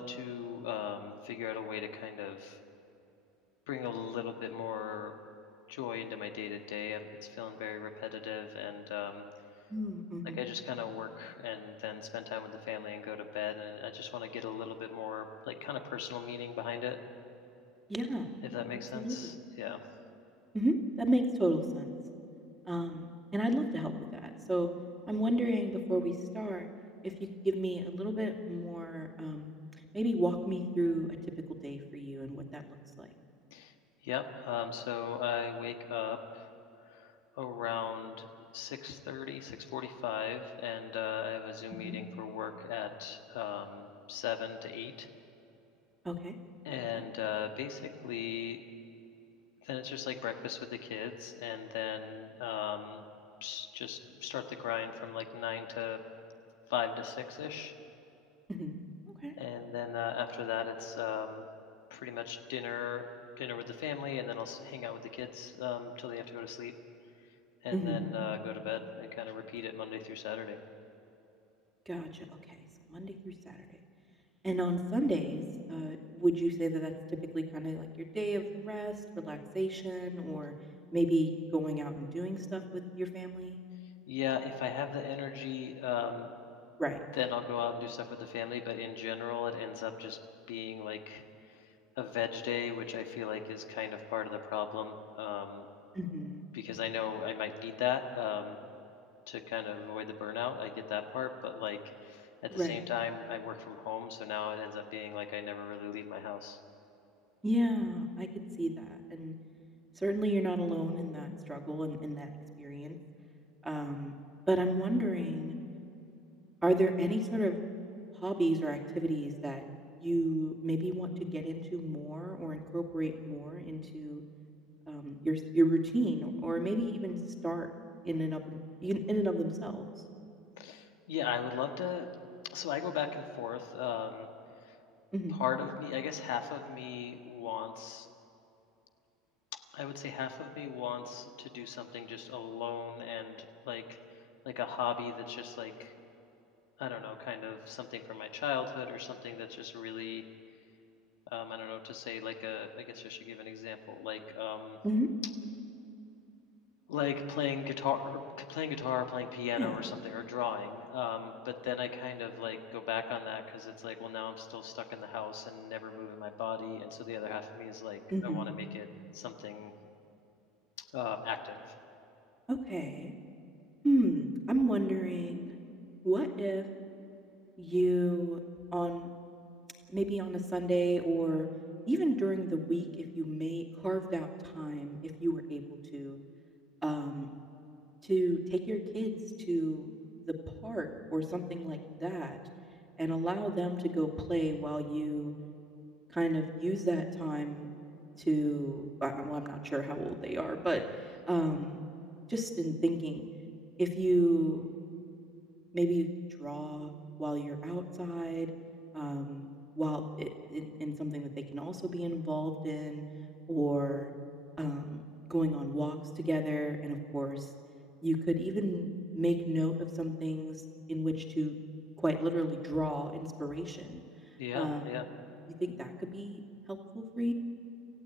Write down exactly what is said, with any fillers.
to um, figure out a way to kind of bring a little bit more joy into my day to day. It's feeling very repetitive, and um, Mm, like I mhm. just kind of work and then spend time with the family and go to bed. And I just want to get a little bit more like kind of personal meaning behind it, Yeah, if that makes sense. absolutely. Yeah. Mhm, that makes total sense. Um, and I'd love to help with that. So I'm wondering before we start, if you could give me a little bit more, um, maybe walk me through a typical day for you and what that looks like. Yep. Um, so I wake up around six thirty, six forty-five, and uh, I have a Zoom Mhm. meeting for work at um, seven to eight. Okay, gotcha. And uh, basically, then it's just like breakfast with the kids, and then um, s- just start the grind from like nine to five to six ish. Mhm. Okay. And then uh, after that, it's um, pretty much dinner, dinner with the family, and then I'll s- hang out with the kids um, till they have to go to sleep, and Mhm. then uh, go to bed, and kind of repeat it Monday through Saturday. Gotcha. Okay, so Monday through Saturday. And on Sundays, uh, would you say that that's typically kind of like your day of rest, relaxation, or maybe going out and doing stuff with your family? Yeah, if I have the energy, um, Right. then I'll go out and do stuff with the family. But in general, it ends up just being like a veg day, which I feel like is kind of part of the problem, um, Mhm. because I know I might need that um, to kind of avoid the burnout. I get that part, but like at the same Right. time, I work from home, so now it ends up being like I never really leave my house. Yeah, I could see that. And certainly you're not alone in that struggle and in that experience. Um, but I'm wondering, are there any sort of hobbies or activities that you maybe want to get into more or incorporate more into um, your s- your routine, or maybe even start in and of them, in in and of themselves? Yeah, I would love to. So I go back and forth. Um, hmm part of me, I guess, half of me wants. I would say half of me wants to do something just alone and like like a hobby that's just like I don't know, kind of something from my childhood or something that's just really um I don't know to say like a I guess I should give an example like um hmm like playing guitar or p- playing guitar, playing piano or Yeah. something or drawing. Um but then I kind of like go back on that cuz it's like well now I'm still stuck in the house and never moving my body, and so the other half of me is like I want hmm to make it something um active. Okay. Hmm. I'm wondering, what if you on maybe on a Sunday or even during the week, if you may carved out time, if you were able to, um, to take your kids to the park or something like that and allow them to go play while you kind of use that time to uh, well, I'm not sure how old they are, but, um, just in thinking, if you maybe draw while you're outside, um, while it in in something that they can also be involved in, or, um, going on walks together, and of course, you could even make note of some things in which to quite literally draw inspiration. Yeah, Um, yeah. you think that could be helpful for you?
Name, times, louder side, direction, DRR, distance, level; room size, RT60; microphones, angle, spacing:
voice 1, 0.0-2.6 3.7-5.1 5.7-9.3 10.3-17.0 18.4-19.8 33.5-33.7 34.0-36.5 36.9-45.1 46.6-48.6 49.6-53.0 53.4-56.0 56.7-57.7 59.4-61.5 61.9-63.1 63.4-66.7 67.6-70.6 84.1-86.3 87.1-90.2 90.5-91.7 92.0-95.7 96.5-98.6 99.3-106.6 130.6-132.1 132.5-134.3 134.6-134.8 135.3-138.1 139.7-143.4 143.6-145.9 146.8-150.2 151.3-154.8 156.9-168.9 169.1-169.7 170.9-171.7 224.4-225.0, left 9 dB, 85° left, 6 dB, 1.5 m, -37 dB
voice 2, 9.7-10.4 17.9-18.3 18.9-19.3 20.5-21.9 22.7-24.7 25.1-26.7 27.0-29.5 29.9-31.1 31.6-32.7 33.0-33.1 41.8-42.0 46.0-46.3 58.5-58.8 59.2-59.3 67.7-68.1 71.9-72.6 72.9-73.6 74.4-75.4 75.7-76.9 77.3-80.5 80.9-83.6 86.8-87.0 95.9-96.4 102.5-102.8 107.4-108.3 108.6-109.3 110.0-112.3 112.6-113.0 113.6-114.1 114.5-115.5 116.6-117.6 118.2-119.6 120.0-124.2 124.9-127.2 127.4-127.7 128.0-129.8 135.1-135.4 154.8-155.1 159.6-159.8 168.1-168.5 172.5-173.1 173.8-175.5 176.0-176.6 177.6-178.4 178.7-179.1 179.9-181.4 181.9-185.6 185.9-186.2 186.8-187.3 188.0-189.2 189.5-189.9 190.2-190.4 190.6-192.4 193.0-195.3 196.1-197.7 198.2-201.8 202.3-203.2 203.8-204.7 205.7-206.1 206.4-206.9 207.2-208.5 208.9-209.4 209.8-213.0 213.5-214.1 214.6-215.0 215.3-217.5 218.0-218.9 219.1-220.6 220.9-221.5 222.0-224.0 224.5-225.0 225.6-226.4 226.7-227.3, right 1 dB, 10° right, 0 dB, 2.5 m, -32 dB
27.5 x 14.5 x 8.4 m, 2.8 s
supercardioid pair, 125°, 0 cm